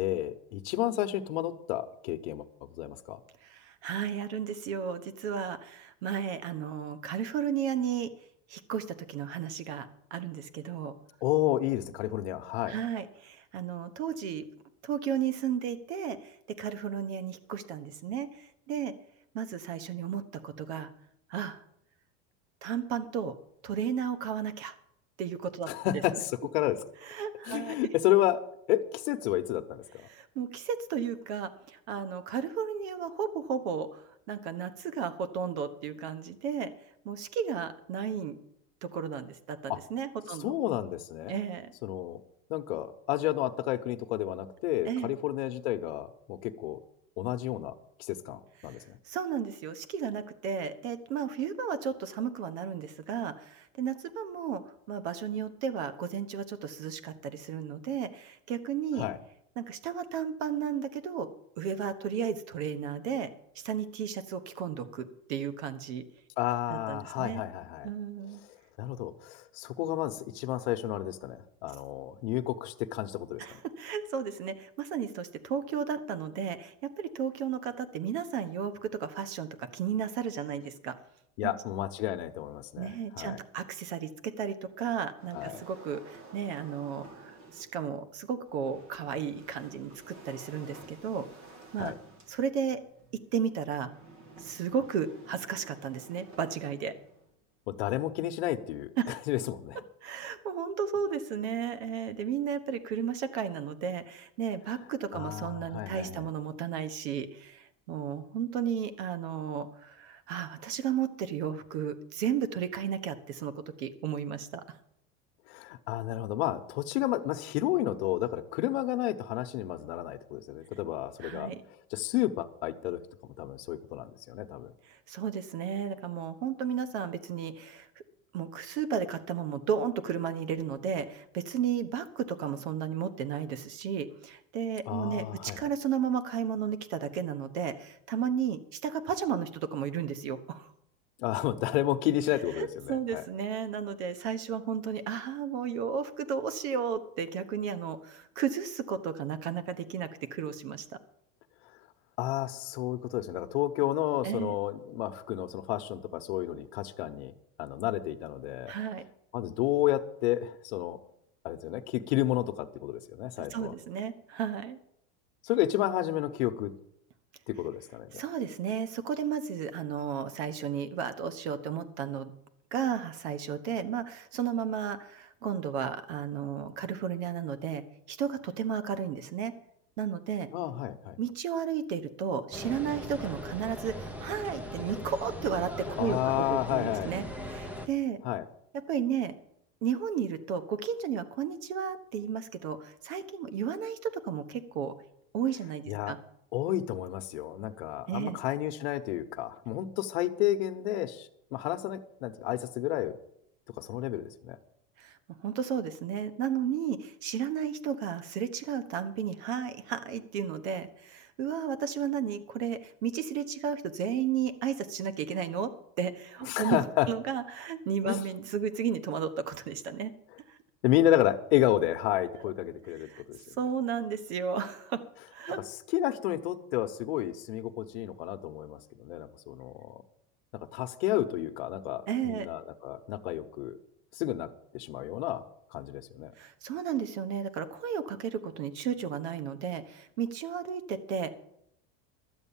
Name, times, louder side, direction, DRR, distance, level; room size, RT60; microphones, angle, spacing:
voice 1, 0.0-2.5 2.8-3.2 11.2-12.8 25.7-26.8 27.4-28.4 28.7-30.1 39.7-39.8 40.3-41.4 41.8-42.2 42.5-46.8 47.2-49.0 58.9-59.2 66.4-67.9 68.4-73.4 81.4-83.4 85.3-85.6 91.8-91.9 97.7-99.8 105.1-106.3 115.5-121.5 121.9-123.0 123.4-124.7 134.9-135.7 141.2-143.2 152.2-157.3 157.6-158.7 159.3-161.0 161.4-163.7 165.4-166.7 167.5-168.2 180.5-181.2 186.0-187.1 188.2-188.4 195.9-196.2 196.5-203.2 203.8-204.6 216.4-217.1 218.0-218.2 220.8-223.4 225.7-230.0 230.5-233.8 234.1-235.4 235.7-236.3, left 14 dB, 85° left, 7 dB, 0.9 m, -31 dB
voice 2, 3.4-8.1 8.5-10.9 12.7-14.4 14.8-16.3 16.6-18.9 19.3-20.9 21.3-21.6 22.6-23.3 23.6-24.7 25.2-25.7 27.1-27.7 30.1-34.0 34.3-36.7 37.0-38.4 38.8-40.5 41.3-41.7 44.8-45.1 48.7-48.8 49.1-54.6 54.9-59.1 59.6-61.3 61.6-63.3 63.5-66.0 66.7-67.4 67.8-68.4 73.4-80.9 81.4-81.5 82.8-91.2 91.7-91.9 92.3-92.8 93.3-93.9 94.4-96.9 99.0-99.2 100.0-113.5 113.8-114.8 121.2-121.6 125.1-127.9 128.3-140.7 142.9-150.9 154.2-154.5 158.7-159.0 163.4-164.8 168.1-172.3 172.7-179.5 180.0-180.5 181.2-186.2 186.5-188.2 188.9-189.3 189.8-194.9 195.3-196.2 198.1-198.4 205.0-205.1 205.4-215.7 216.0-216.8 217.1-220.1 223.1-223.2 223.6-225.0 225.3-225.6 232.1-232.5 236.4-241.3, right 8 dB, 85° right, 11 dB, 1.3 m, -33 dB
sound 1, 85.2-87.8 88.5-97.3, right 3 dB, 40° right, 1.9 m, -52 dB
sound 2, 182.5-187.9, equal, 5° right, 0.7 m, -39 dB
12.0 x 8.1 x 7.2 m, 0.74 s
supercardioid pair, 160°, 32 cm